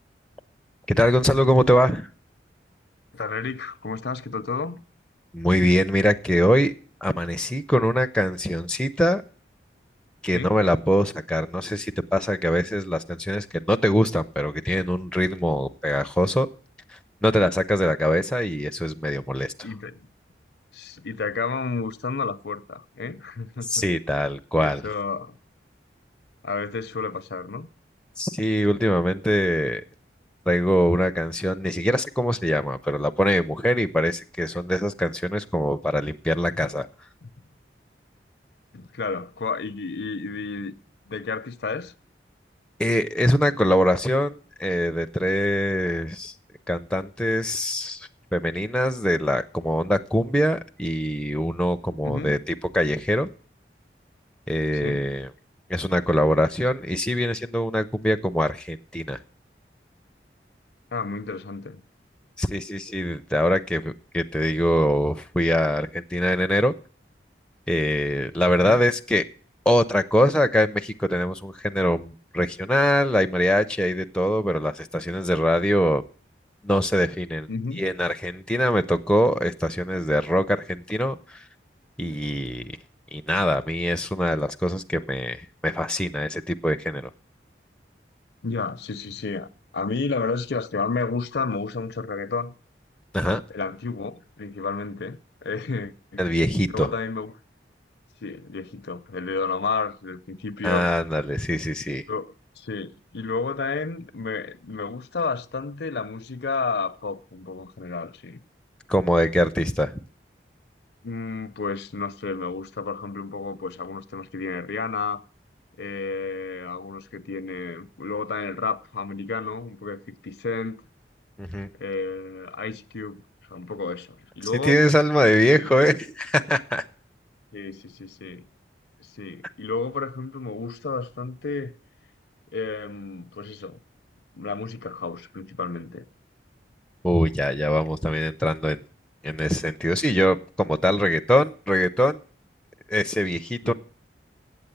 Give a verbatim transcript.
¿Qué tal, Gonzalo? ¿Cómo te va? ¿Qué tal, Eric? ¿Cómo estás? ¿Qué tal todo? Muy bien, mira que hoy amanecí con una cancioncita que no me ¿Sí? la puedo sacar. No sé si te pasa que a veces las canciones que no te gustan, pero que tienen un ritmo pegajoso, no te las sacas de la cabeza y eso es medio molesto. Y te, y te acaban gustando a la fuerza, ¿eh? Sí, tal cual. Eso a veces suele pasar, ¿no? Sí, últimamente traigo una canción, ni siquiera sé cómo se llama, pero la pone mi mujer y parece que son de esas canciones como para limpiar la casa. Claro. Cua- ¿Y, y- y de qué artista es? Eh, es una colaboración eh, de tres cantantes femeninas de la como onda cumbia y uno como de Ujú. tipo callejero. Sí. Eh, es una colaboración y sí viene siendo una cumbia como argentina. Ah, muy interesante. Sí, sí, sí. de Ahora que, que te digo, fui a Argentina en enero. Eh, la verdad ¿Sí? es que otra cosa, acá en México tenemos un género regional, hay mariachi, hay de todo, pero las estaciones de radio no se definen. Y Ujú. en Argentina me tocó estaciones de rock argentino y, y nada, a mí es una de las cosas que me, me fascina, ese tipo de género. Ya, sí, sí, sí. A mí la verdad es que las que más me gustan, me gusta mucho el reggaetón, Ajá, el antiguo principalmente. Eh, el luego viejito. también me gusta, sí, el viejito, el de Don Omar, del principio. Ándale, sí, sí, sí. Lo- Sí, y luego también me, me gusta bastante la música pop, un poco en general, sí. ¿Cómo de qué artista? Mm, pues no sé, me gusta, por ejemplo, un poco pues algunos temas que tiene Rihanna, eh, algunos que tiene, luego también el rap americano, un poco de Fifty Cent, Ujú. eh, Ice Cube, o sea, un poco eso. Y Sí luego, tienes alma de viejo, ¿eh? sí, sí, sí, sí, sí. Y luego, por ejemplo, me gusta bastante, em, pues eso, la música house principalmente. Uy, ya, ya vamos también entrando en, en ese sentido. Sí, yo como tal reggaetón, reggaetón, ese viejito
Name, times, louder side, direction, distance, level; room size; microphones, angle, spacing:
voice 1, 0.9-2.1 5.3-6.7 7.0-9.2 10.2-16.5 17.2-19.7 23.7-24.8 28.2-29.8 30.5-36.9 42.8-46.3 46.7-53.3 54.5-55.3 55.7-59.2 62.4-66.7 67.7-69.2 69.7-76.0 76.6-77.5 77.8-81.4 82.0-82.8 83.1-87.1 93.1-93.4 96.2-96.9 100.6-102.0 108.9-109.9 121.4-121.7 124.6-126.8 137.0-138.8 139.2-142.2 142.9-143.7, equal, 5° left, 0.5 m, -23 dB
voice 2, 3.1-4.8 10.3-10.6 19.6-20.1 20.7-23.9 24.6-25.4 26.4-27.7 36.5-36.8 37.2-37.3 38.7-40.7 41.1-41.9 52.0-52.4 54.7-55.1 60.9-61.8 68.6-68.8 77.5-77.9 88.4-89.5 89.7-92.5 93.5-96.2 96.7-97.3 98.2-100.9 102.1-108.4 111.0-115.2 115.8-120.8 121.8-123.2 123.5-124.8 125.5-125.7 127.5-128.5 129.0-131.7 132.5-133.8 134.3-136.0 143.6-143.7, left 4 dB, 70° left, 0.6 m, -31 dB
8.4 x 8.0 x 8.6 m
head